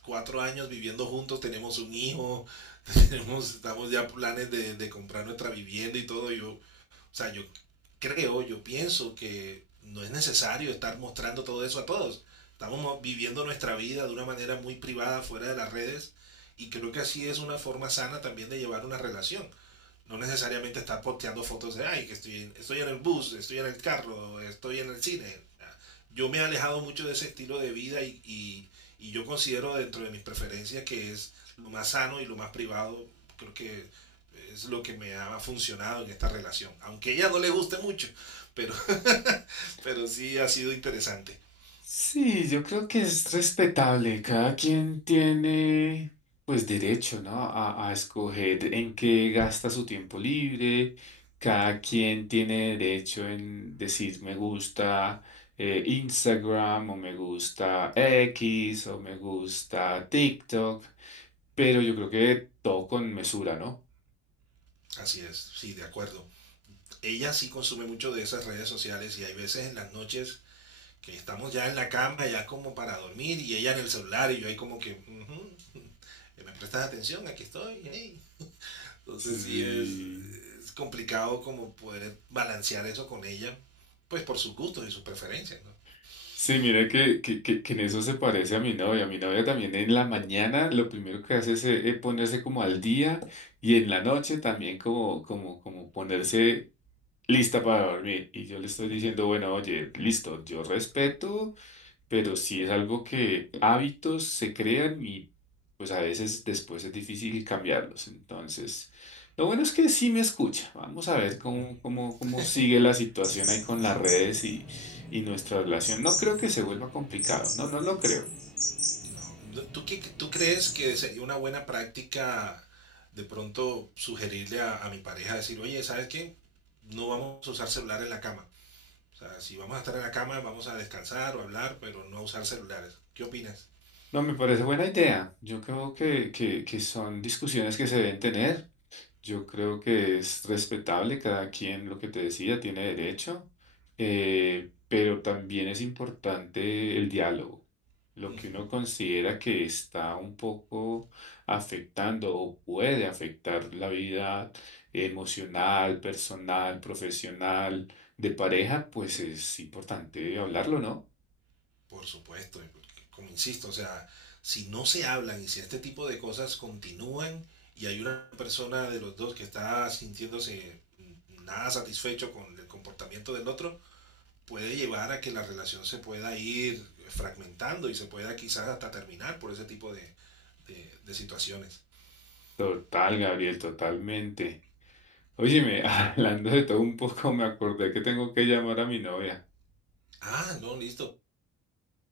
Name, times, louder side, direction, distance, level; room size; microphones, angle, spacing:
voice 1, 0.0-7.5 8.0-33.0 33.4-41.8 64.9-66.5 67.0-78.2 78.6-83.6 84.1-85.7 86.0-86.7 98.7-98.8 111.4-111.6 112.1-112.6 119.0-126.3 126.8-133.6 133.9-134.2 148.3-148.6 161.9-162.7 163.0-174.1 174.5-182.6 190.2-191.1, right 3 dB, 55° right, 2.8 m, -34 dB
voice 2, 41.9-46.1 46.5-61.3 61.6-62.4 62.6-63.7 79.2-80.2 86.4-96.6 97.3-105.2 105.8-118.2 134.1-138.6 138.9-143.4 144.0-144.6 144.9-147.5 148.2-161.0 182.6-184.6 185.4-189.4, left 2 dB, 25° left, 2.0 m, -28 dB
sound 1, 113.2-121.0, left 1 dB, 5° left, 3.1 m, -33 dB
8.3 x 5.6 x 2.3 m
cardioid pair, 90°, 30 cm